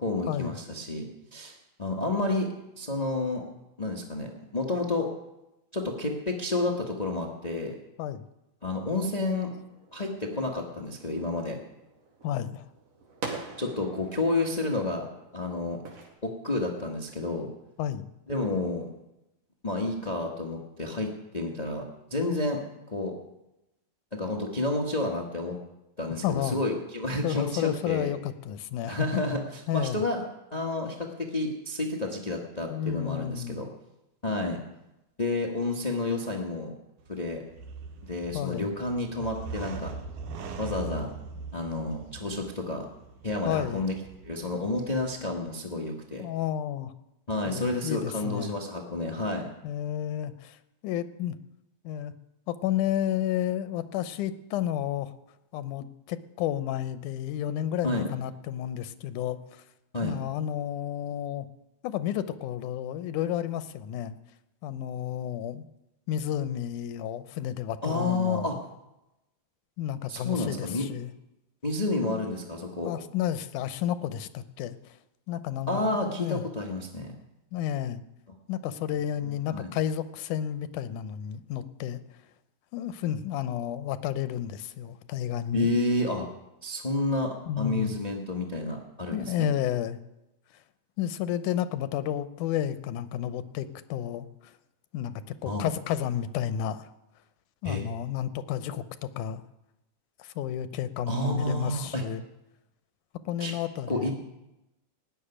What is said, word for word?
方も行きましたし、はい、あ, あんまりその何ですかね、もともとちょっと潔癖症だったところもあって、はい。あの温泉入ってこなかったんですけど今まで。はい。ちょっとこう共有するのがあの億劫だったんですけど、はい。でもまあいいかと思って入ってみたら全然こうなんか本当気の持ちようだなって思ったんですけど、すああ、ごい気持気持それ、それ、ちよくそれは良かて ったですね。まあ人えがあの比較的空いてた時期だったえ。うっていうのもあるんですけん。ど、はい。で、温泉の良さにも触れ、で、その旅はい。館に泊まってなんかわざわざあの朝食とか部屋まではい。運んできてくれるそのおもてなし感もすごい良くあて、はい、それであ、いいすごい感動しですね。ました、箱根。はえー、えーえー箱根、私行ったのはもう結構前でよねんぐらいい。は前かなって思うんですけど、い。はい。ああのーやっぱ見るところいろいろありますよね。あのー湖を船で渡るのもあなんかあ、そ楽しいうなんですか。み、ですし、湖もあるんですか、あそあ、こ。何ですか、芦ノ湖でしたっけ？なんかなああ、聞いたこん、とありますね。ええ、なんかそれになんかはい。海賊船みたいなのに乗って、ふん、あの、渡れるんですよ、対岸に。ええあ、そんうなアミューズん、メントみたいな、あるんですね。ええ、でそれでなんかまたロープウェイかなんか登っていくと、なんか結構火山、火あ山みたいな、あの、え、なんとか地獄とか、そういう景観も見れますああ、し、え、箱根のあたり、結構い、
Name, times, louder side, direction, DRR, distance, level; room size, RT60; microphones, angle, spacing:
voice 1, 0.0-3.4 3.8-5.1 5.7-7.7 8.6-9.5 9.9-11.6 13.6-15.1 15.3-15.8 16.2-17.5 18.3-18.8 19.6-21.8 22.1-23.1 24.1-25.6 26.0-28.1 28.8-30.2 30.5-33.7 34.2-34.6 35.2-36.7 37.1-37.4 38.0-39.9 40.6-41.1 41.5-42.8 43.2-43.9 44.2-46.3 47.3-49.5 57.8-58.1 59.9-60.2 67.8-68.5 70.1-70.9 71.6-72.9 75.7-77.1 79.5-79.7 85.5-86.3 86.6-89.5 95.4-95.7 97.6-97.8 101.1-102.0 103.4-103.6 103.9-104.1, left 2 dB, 40° left, 1 dB, 0.5 m, -30 dB
sound 1, 8.9-16.1, right 4 dB, 55° right, 3.5 m, -45 dB
voice 2, 12.2-12.7 17.8-18.1 26.2-26.6 27.2-29.3 29.7-30.0 32.7-33.6 38.3-38.7 43.5-43.8 46.2-46.9 47.5-48.5 49.6-50.6 50.8-51.4 51.8-52.1 52.5-55.1 55.5-59.6 60.0-61.5 61.8-64.1 64.6-65.7 66.1-68.5 69.8-71.1 72.0-72.3 72.9-75.0 75.3-76.4 77.5-78.0 78.5-82.0 82.7-85.7 87.5-87.9 89.1-90.0 91.0-94.6 94.9-95.1 95.4-96.9 97.6-99.4 100.2-102.2 103.3-104.1, left 11 dB, 90° left, 12 dB, 2.3 m, -31 dB
sound 2, 37.0-45.5, right 4 dB, 85° right, 2.7 m, -42 dB
17.0 x 7.5 x 10.0 m, 0.94 s
omnidirectional pair, 3.5 m